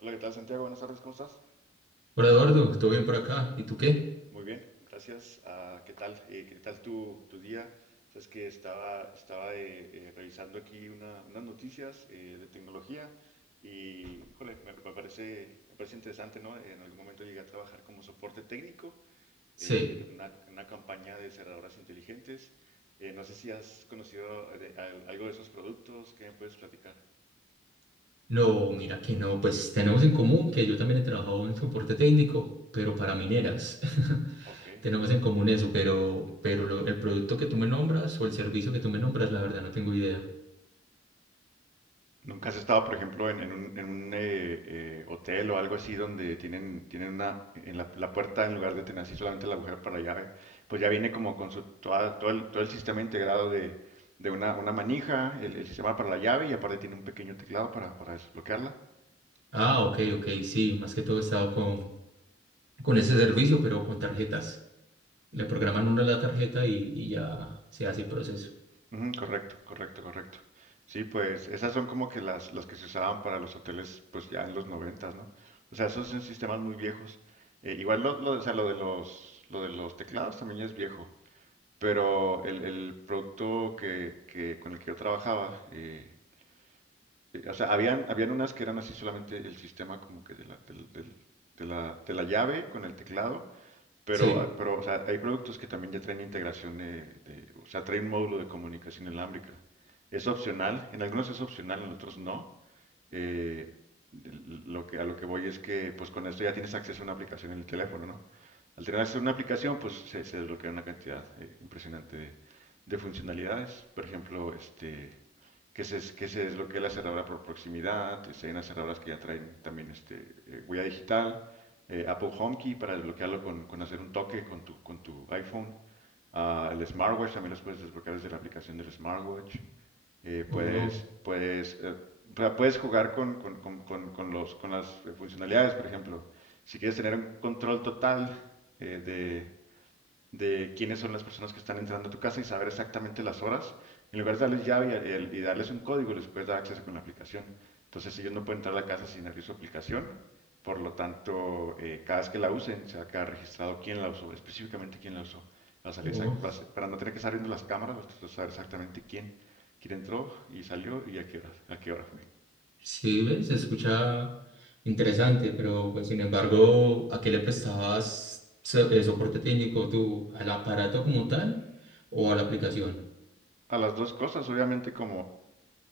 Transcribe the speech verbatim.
Hola, ¿qué tal, Santiago? Buenas tardes, ¿cómo estás? Hola Eduardo, ¿todo bien por acá? ¿Y tú qué? Muy bien, gracias. Ah, ¿qué tal? Eh, ¿qué tal tu, tu día? Sabes que estaba, estaba eh, eh, revisando aquí una- unas noticias eh, de tecnología y, híjole, me, me parece, me parece interesante, ¿no? En algún momento llegué a trabajar como soporte técnico eh, en Sí, una, en una campaña de cerraduras inteligentes. Eh, no sé si has conocido de- al- algo de esos productos, ¿qué me puedes platicar? no, mira que no, pues tenemos en común que yo también he trabajado en soporte técnico, pero para mineras. Ok. Tenemos en común eso, pero, pero lo- el producto que tú me nombras o el servicio que tú me nombras, la verdad no tengo idea. ¿Nunca has estado, por ejemplo, en, en un, en un, eh, eh, hotel o algo así donde tienen, tienen una, en la, la puerta, en lugar de tener así solamente el agujero para la llave, pues ya viene como con su, toda- todo el, todo el sistema integrado de, de una, una manija, el, el sistema para la llave y aparte tiene un pequeño teclado para, para desbloquearla? Ah, ok, ok, sí, más que todo he estado con, con ese servicio, pero con tarjetas. Le programan uno la tarjeta y, y ya se hace el proceso. Ujú, correcto, correcto, correcto. Sí, pues esas son como que las, las que se usaban para los hoteles, pues ya en los noventas, ¿no? O sea, esos son sistemas muy viejos. Eh, igual lo, lo- o sea, lo de los, lo de los teclados también es viejo. Pero el, el producto que, que- con el que yo trabajaba, eh, eh, o sea, habían, habían unas que eran así solamente el sistema como que de la, del- del- de la, de la llave con el teclado, pero, ah, Sí, pero o sea, hay productos que también ya traen integración de, de- o sea, traen un módulo de comunicación inalámbrica. Es opcional, en algunos es opcional, en otros no. Eh, lo que, a lo que voy es que pues con esto ya tienes acceso a una aplicación en el teléfono, ¿no? Al tener acceso a una aplicación, pues se, se desbloquea una cantidad eh, impresionante de, de funcionalidades. Por ejemplo, este, que se, que se desbloquee la cerradura por proximidad. Este, hay unas cerraduras que ya traen también este, eh, huella digital. eh, Apple HomeKey para desbloquearlo con, con hacer un toque con tu, con tu iPhone. Ah, el smartwatch también los puedes desbloquear desde la aplicación del smartwatch. Eh, puedes, oh, puedes, eh, pra- puedes jugar con, con- con- con- con los, con las eh, funcionalidades, por ejemplo. Si quieres tener un control total eh, de, de quiénes son las personas que están entrando a tu casa y saber exactamente las horas, en lugar de darles llave y, el- y darles un código, les puedes dar acceso con la aplicación. Entonces ellos no pueden entrar a la casa sin abrir su aplicación. Por lo tanto, eh, cada vez que la usen, se va a quedar registrado quién la usó, específicamente quién la usó. Va a salir exact- va a oh. ser- para no tener que estar viendo las cámaras, vas a saber exactamente quién, quién entró y salió y a qué hora, a qué hora fue. Sí, ¿ves? Se escucha interesante, pero pues sin embargo, ¿a qué le prestabas so- eh, soporte técnico tú? ¿Al aparato como tal o a la aplicación? A las dos cosas, obviamente, como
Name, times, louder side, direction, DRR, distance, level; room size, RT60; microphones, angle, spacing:
voice 1, 0.0-1.3 4.3-4.6 4.9-7.7 8.1-13.1 13.6-15.5 15.8-18.9 19.6-19.8 20.1-22.5 23.0-26.9 34.6-34.8 42.2-53.7 54.2-58.7 68.9-77.2 77.6-81.1 81.8-86.1 87.3-91.1 91.6-93.7 94.1-99.6 100.1-102.4 103.1-103.7 104.1-112.3 112.9-115.1 115.7-121.4 121.9-125.7 126.3-129.6 130.2-132.0 132.3-138.4 138.8-139.5 140.3-147.5 147.9-150.1 150.6-155.4 155.8-159.3 159.8-162.2 173.7-175.2, right 3 dB, 40° right, 6 dB, 0.8 m, -35 dB
voice 2, 2.2-4.0 19.6-19.9 28.3-40.2 59.5-61.9 62.8-64.6 65.3-67.5 67.8-68.5 94.2-94.4 130.5-130.9 156.0-156.4 162.8-164.3 164.8-168.4 168.6-171.6 172.1-173.0, equal, 90° right, 0 dB, 1.6 m, -27 dB
18.0 x 8.1 x 2.5 m, 0.93 s
head